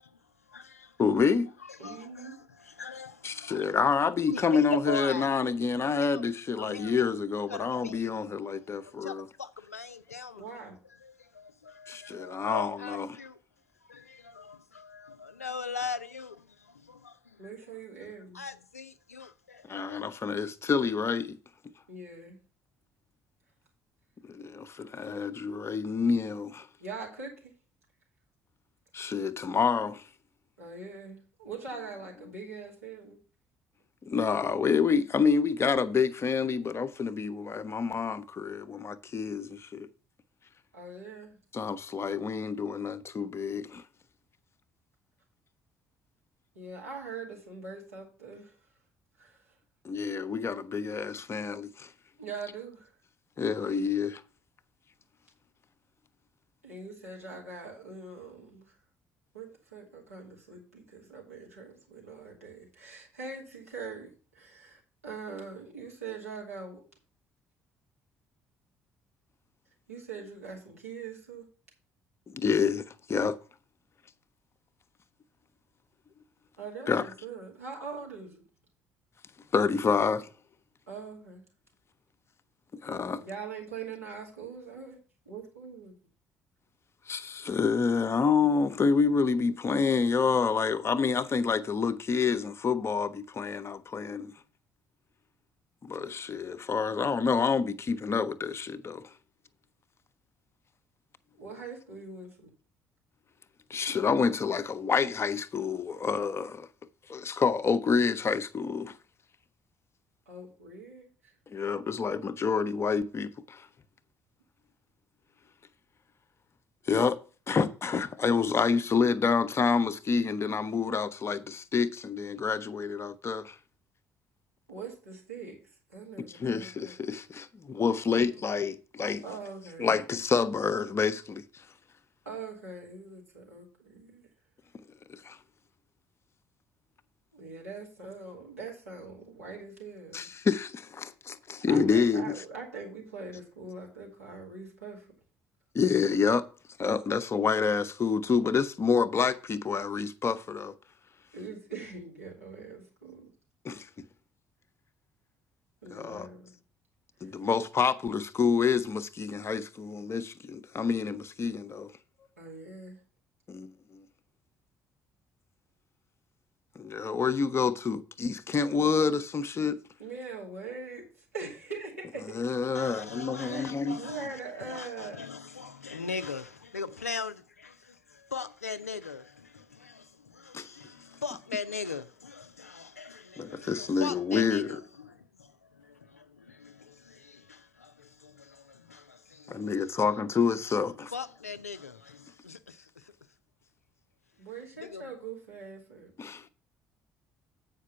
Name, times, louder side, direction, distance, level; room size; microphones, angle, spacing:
voice 1, 0.5-1.0 1.6-3.7 4.3-5.3 5.9-6.2 6.6-7.0 7.5-8.1 8.6-10.5 11.0-13.4 13.9-17.4 18.3-20.0 172.7-177.7 178.1-184.8 186.5-189.9 191.1-193.1 194.8-195.1, left 5 dB, 90° left, 0.4 m, -40 dB
voice 2, 1.0-1.5 3.2-9.3 11.9-13.1 19.7-21.4 24.3-26.7 28.9-30.1 34.0-39.9 41.5-43.8 49.8-51.9 53.4-54.2 72.3-73.4 76.9-77.1 79.5-80.3 82.7-83.2 87.1-94.3 95.8-99.1 103.7-106.7 107.1-109.0 111.5-113.7 116.9-117.2 117.5-123.6 126.4-129.2 129.8-131.6 135.1-135.4 140.1-142.4 145.7-146.4 146.8-150.7 153.6-153.9 155.9-156.3 157.2-161.9 163.5-164.0 166.8-169.8 172.3-174.0 180.5-180.7 183.4-184.8 189.5-191.1 196.2-196.4, left 5 dB, 35° left, 0.7 m, -28 dB
voice 3, 1.8-2.4 10.3-10.8 17.4-18.4 21.9-22.4 26.8-27.5 30.6-33.2 40.7-41.4 46.5-48.5 49.2-49.4 52.2-52.9 56.6-58.7 59.3-66.9 69.9-71.5 76.6-78.4 80.9-81.4 83.1-85.0 85.3-86.0 101.4-102.5 110.3-111.3 118.5-118.6 124.7-125.6 125.9-127.1 128.1-128.3 129.2-130.0 132.2-134.3 137.3-140.3 141.7-145.1 151.3-153.3 153.7-153.8 155.8-156.6 157.2-157.3 162.2-163.0 170.0-172.3 172.8-172.9 173.4-173.7 173.9-175.2 194.4-196.1, right 4 dB, 90° right, 2.5 m, -42 dB
8.3 x 5.3 x 5.7 m
figure-of-eight pair, 50°, 8 cm